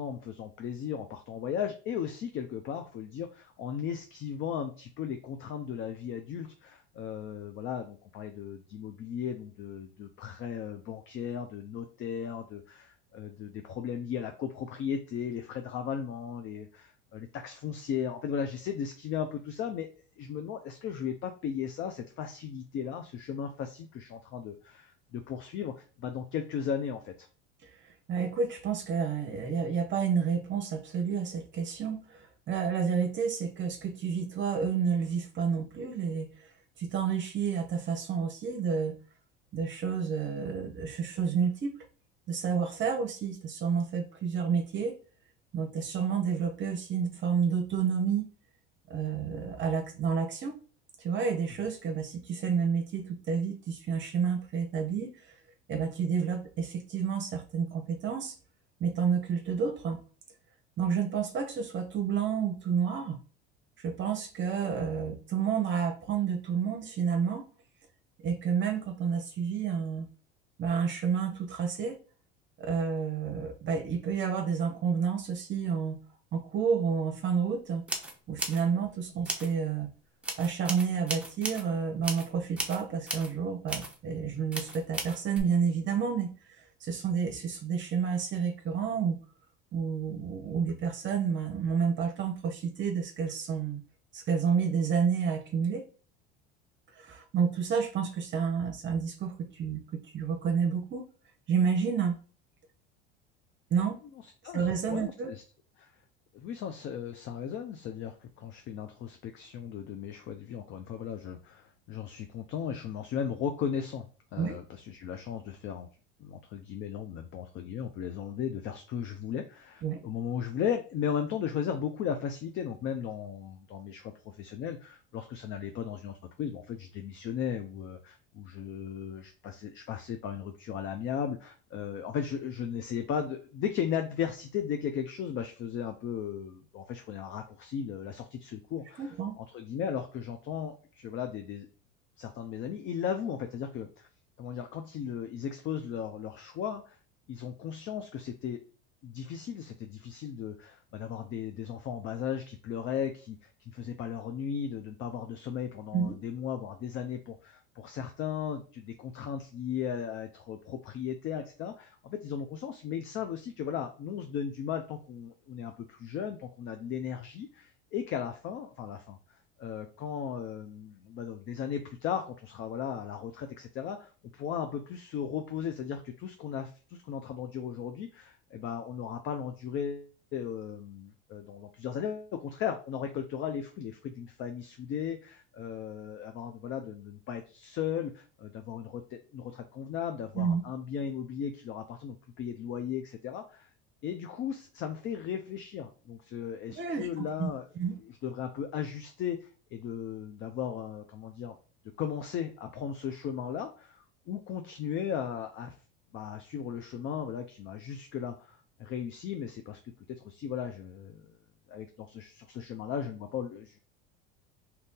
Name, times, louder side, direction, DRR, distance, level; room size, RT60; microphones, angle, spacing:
voice 1, 0.0-19.9 20.2-27.3 104.4-105.4 105.8-105.9 106.3-115.9 116.2-141.7 142.2-144.1 144.4-147.0 147.3-148.6 149.0-169.2 169.6-193.7 194.0-197.7 198.0-201.6 202.0-205.8 206.1-209.8 210.1-211.3 211.7-213.8, left 8 dB, 40° left, 7 dB, 0.5 m, -36 dB
voice 2, 28.1-36.3 36.8-39.0 39.5-41.7 42.3-45.0 45.5-48.3 48.9-50.5 51.0-55.1 55.7-58.3 58.8-60.0 60.8-63.2 63.8-67.4 68.2-70.1 70.6-72.0 72.6-76.0 76.3-77.9 78.3-79.9 80.4-89.2 89.7-93.8 94.1-95.8 97.0-101.1 101.5-102.1 103.7-104.0 104.5-105.3 114.4-114.6 119.8-120.0 139.0-139.3 155.9-156.1 190.4-190.6 196.8-197.5 197.8-197.9, right 6 dB, 35° right, 4 dB, 0.8 m, -30 dB
sound 1, 77.9-78.6 79.3-79.5 80.2-81.7 82.0-82.3 82.6-83.3 83.7-84.0 84.5-85.4, right 1 dB, 5° right, 0.7 m, -36 dB
2.8 x 2.5 x 3.6 m, 0.38 s
hypercardioid pair, 80°, 32 cm